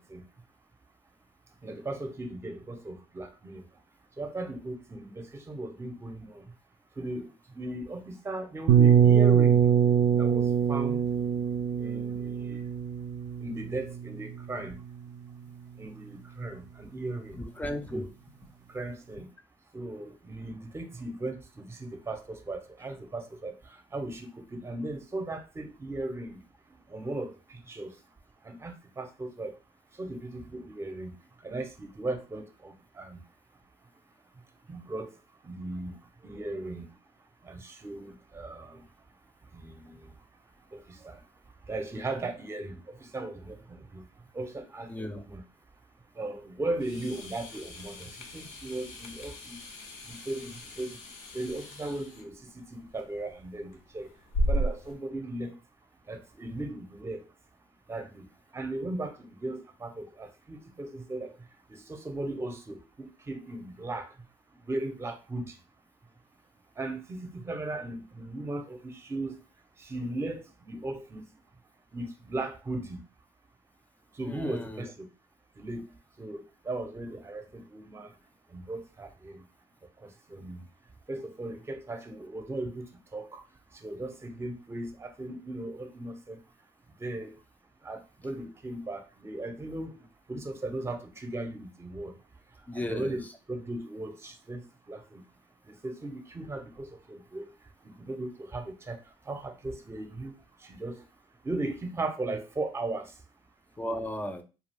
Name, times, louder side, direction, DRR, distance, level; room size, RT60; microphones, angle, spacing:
voice 1, 1.6-3.6 4.2-6.4 7.0-7.3 7.5-9.6 10.2-11.0 11.8-12.6 13.4-14.7 15.8-17.4 17.9-18.1 18.7-19.3 19.7-23.5 23.9-26.4 26.9-27.9 28.4-29.5 30.0-31.1 31.4-33.2 34.7-35.1 35.4-36.0 36.2-36.8 37.4-38.8 39.5-40.0 40.7-41.2 41.7-43.6 43.9-44.0 44.3-45.4 46.2-49.6 50.1-51.0 51.3-52.4 52.7-54.1 54.5-55.5 56.1-57.2 57.9-58.2 58.5-61.3 61.7-64.1 64.7-65.4 66.8-69.3 69.8-71.2 71.9-73.0 74.2-75.1 75.6-75.8 76.2-78.1 78.5-79.4 80.3-80.6 81.1-82.9 83.1-83.4 83.8-86.4 87.0-87.3 87.8-89.9 90.3-92.1 92.7-93.2 93.5-95.2 95.8-97.5 97.8-99.0 99.3-100.3 100.6-101.0 101.4-103.1, right 2 dB, 20° right, 6 dB, 0.7 m, -37 dB
sound 1, 8.7-14.4, right 8 dB, 65° right, 0.5 m, -23 dB
voice 2, 17.3-18.0 44.9-45.2 74.2-74.9 92.7-93.2 103.8-104.4, left 1 dB, 10° left, 7 dB, 0.5 m, -35 dB
sound 2, 46.7-54.9, equal, 75° left, 0.8 m, -36 dB
2.4 x 2.4 x 3.4 m, 0.31 s
supercardioid pair, 80°, 13 cm